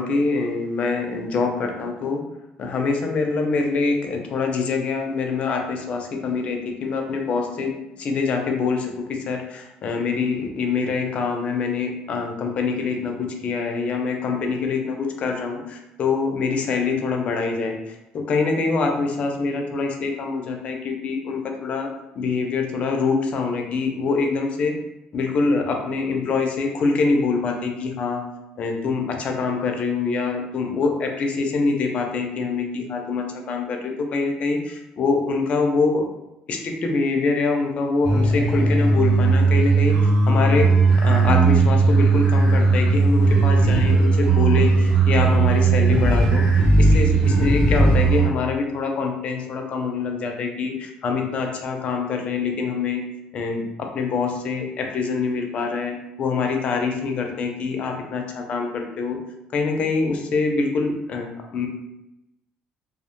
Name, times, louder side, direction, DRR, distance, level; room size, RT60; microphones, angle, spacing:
voice 1, 0.0-2.2 2.6-21.9 22.1-24.7 25.1-28.2 28.6-36.1 36.5-40.0 40.3-40.7 41.0-46.4 46.8-53.0 53.3-59.2 59.5-61.7, left 4 dB, 45° left, 3 dB, 0.4 m, -25 dB
sound 1, 38.0-48.3, right 3 dB, 85° right, 1.0 m, -17 dB
2.2 x 2.1 x 2.9 m, 0.91 s
cardioid pair, 135°, 3 cm